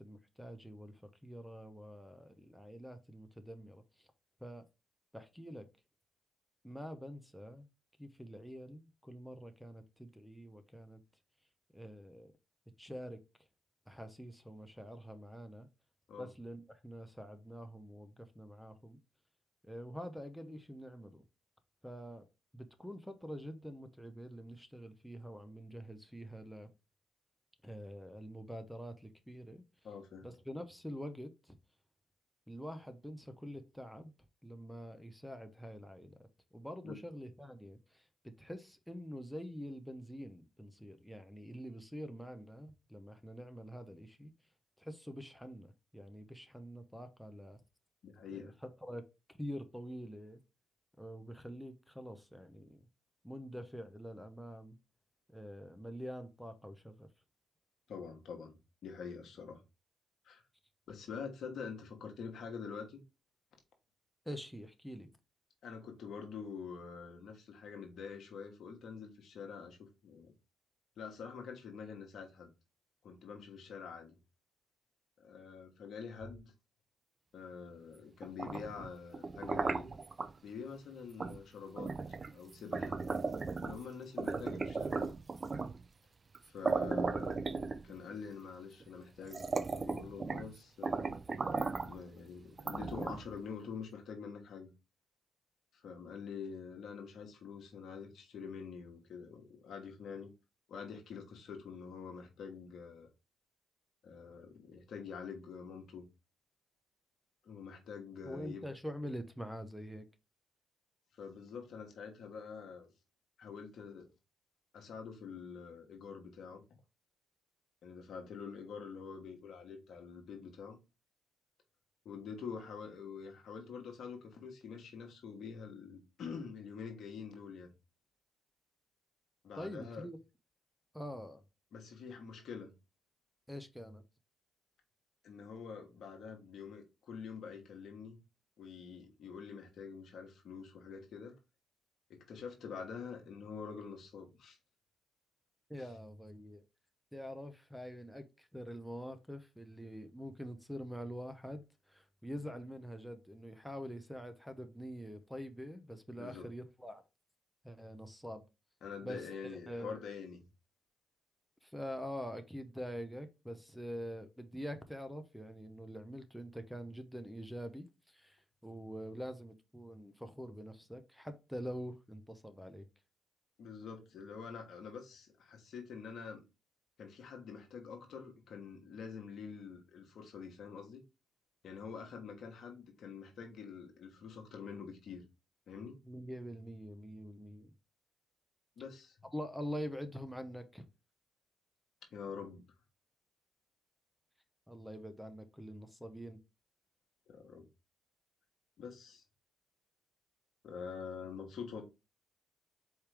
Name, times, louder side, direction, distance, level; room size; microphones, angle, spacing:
voice 1, 0.0-4.1 4.4-4.6 5.1-5.6 6.6-7.7 8.0-11.0 11.7-12.3 12.8-13.2 13.9-15.7 16.2-19.0 19.6-21.2 21.8-22.2 22.5-26.7 27.6-29.6 30.2-31.5 32.5-34.1 34.4-36.3 36.5-44.3 44.8-45.7 45.9-47.6 48.3-48.5 48.9-49.0 49.3-50.4 51.0-52.8 53.2-54.8 55.3-57.1 64.3-65.1 108.2-110.1 129.6-130.2 130.9-131.4 133.5-134.0 145.7-146.6 147.1-157.0 157.6-158.4 159.0-160.0 161.6-172.9 186.0-187.7 189.2-190.9 194.7-196.4, equal, ahead, 0.8 m, -46 dB
voice 2, 29.8-30.3 36.8-37.0 48.0-48.5 57.9-58.6 58.8-59.6 60.2-60.4 60.9-63.0 65.6-70.3 71.0-72.5 73.0-74.2 75.2-76.5 77.3-79.9 80.4-81.9 82.3-83.0 83.6-85.1 86.4-87.4 87.8-91.1 91.8-94.7 95.7-100.3 100.7-103.1 104.0-106.0 107.4-108.7 111.2-112.9 113.4-114.1 114.7-116.6 117.8-120.8 122.0-127.7 129.4-130.1 131.7-132.7 135.2-138.2 138.6-141.3 142.1-144.6 145.7-145.9 156.2-156.5 158.8-160.4 173.6-176.4 177.0-181.0 181.6-185.2 185.7-186.0 188.8-189.2 192.1-192.6 197.3-197.6 198.8-199.2 200.6-201.8, left 6 dB, 70° left, 1.2 m, -46 dB
sound 1, 78.2-80.3 81.2-81.4 81.8-83.8 84.2-85.8 86.3-86.4 86.6-88.1 88.8-88.9 89.2-90.5 90.8-92.0 92.6-93.4, right 4 dB, 40° right, 0.4 m, -36 dB
4.4 x 3.5 x 3.4 m
supercardioid pair, 55°, 0 cm